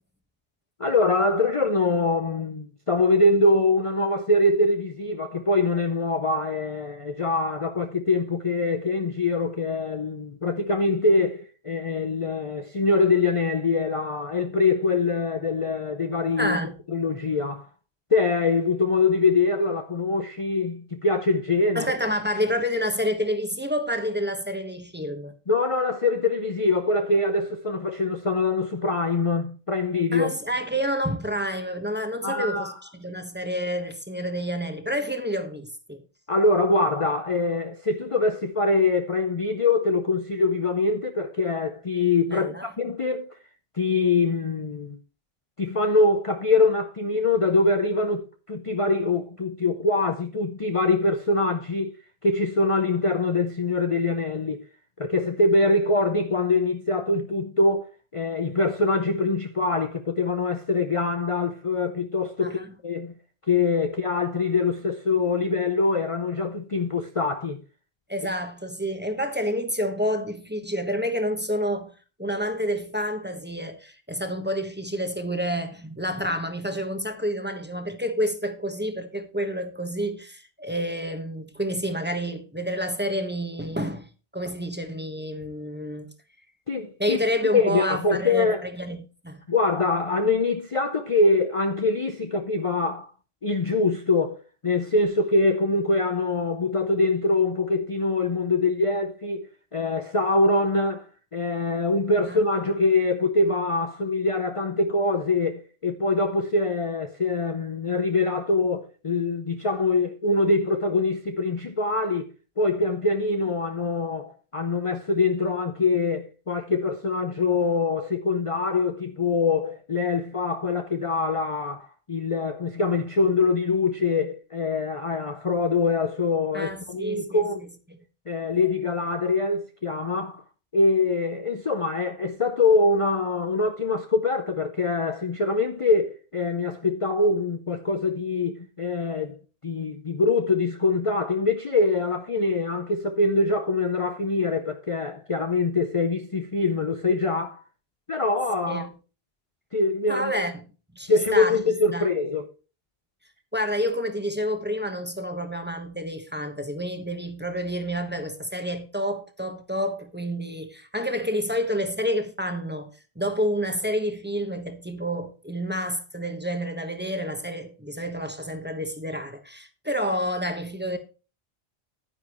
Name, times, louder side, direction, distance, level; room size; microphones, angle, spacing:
voice 1, 0.8-16.6 16.9-17.7 18.1-21.9 25.5-30.3 32.2-32.7 36.3-43.3 43.8-45.0 45.6-52.0 52.2-54.6 55.0-57.9 58.1-63.1 63.5-67.6 86.7-87.2 87.5-88.6 89.5-93.1 93.4-101.1 101.3-112.3 112.6-127.7 128.3-130.4 130.7-139.4 139.6-147.6 148.1-148.9 149.7-150.4 151.1-152.5, left 3 dB, 35° left, 0.7 m, -24 dB
voice 2, 16.4-16.7 21.7-25.3 30.1-36.0 42.3-42.7 62.4-62.6 68.1-71.9 72.2-86.1 87.0-89.0 89.2-89.4 102.3-102.4 126.5-127.5 148.7-148.9 150.1-150.6 150.9-151.6 151.9-152.1 153.5-171.0, equal, 10° right, 1.2 m, -29 dB
10.5 x 9.9 x 3.0 m
omnidirectional pair, 1.1 m